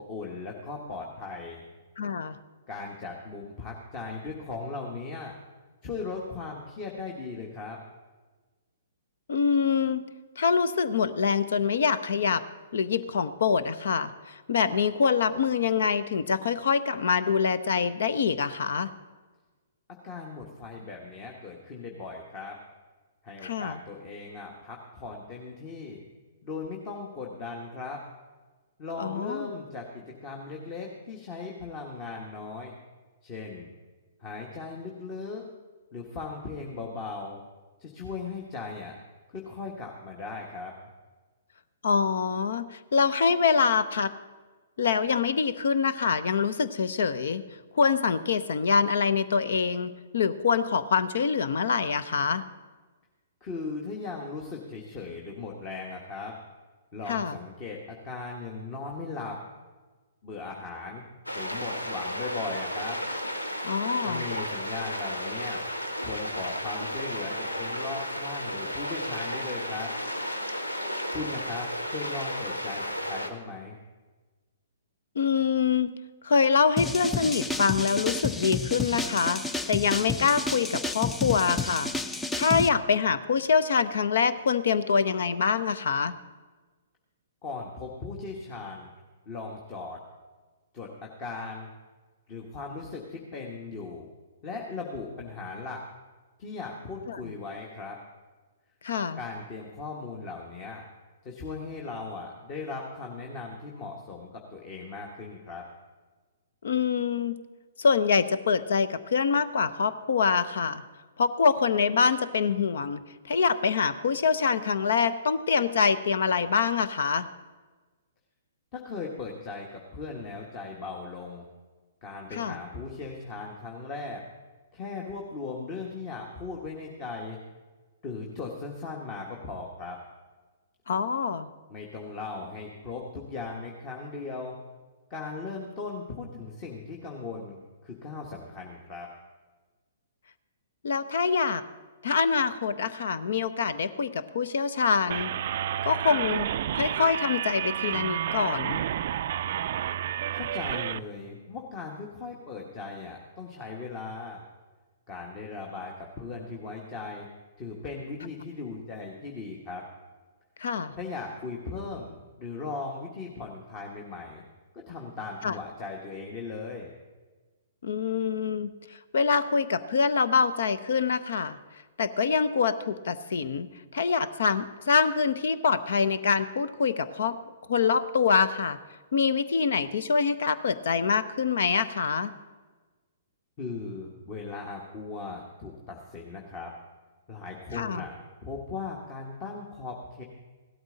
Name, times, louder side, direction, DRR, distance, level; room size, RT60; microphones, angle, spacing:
voice 1, 0.0-1.7 2.7-5.3 5.8-7.8 20.0-22.6 23.2-26.0 26.4-28.0 28.8-32.7 33.2-33.7 34.2-35.4 35.9-37.4 37.8-39.0 39.3-40.7 53.4-56.4 56.9-59.4 60.2-63.0 64.0-65.6 66.0-69.9 71.1-73.8 87.4-88.9 89.2-90.0 90.7-91.7 92.3-94.1 94.4-95.8 96.4-98.0 99.1-100.8 101.2-105.6 118.7-121.5 122.0-124.2 124.7-127.4 128.0-130.0 131.7-134.6 135.1-139.1 150.3-154.4 155.1-157.3 157.6-159.8 160.9-164.4 164.7-166.9 183.6-186.7 187.3-190.2, left 4 dB, 30° left, 0 dB, 1.5 m, -38 dB
voice 2, 2.0-2.3 9.3-10.0 10.4-12.4 12.7-18.9 23.4-23.8 29.0-29.5 41.8-44.1 44.8-47.4 47.7-52.4 57.1-57.4 63.6-64.2 75.2-75.9 76.2-79.4 79.7-81.9 82.4-86.2 97.1-97.2 98.8-99.2 106.6-107.4 107.8-110.8 111.2-113.0 113.3-117.3 122.3-122.6 130.9-131.5 140.8-141.6 142.0-145.3 145.8-146.5 146.7-148.8 160.6-160.9 165.4-165.6 167.8-168.7 169.1-171.6 172.0-177.4 177.7-178.8 179.1-182.3 187.7-188.1, left 6 dB, 60° left, 15 dB, 0.7 m, -25 dB
sound 1, 61.3-73.3, equal, 90° left, 1.1 m, -33 dB
sound 2, 76.8-82.7, left 3 dB, 10° left, 0.5 m, -31 dB
sound 3, 145.1-151.0, right 10 dB, 50° right, 0.3 m, -30 dB
16.5 x 12.5 x 3.9 m, 1.3 s
figure-of-eight pair, 120°, 0 cm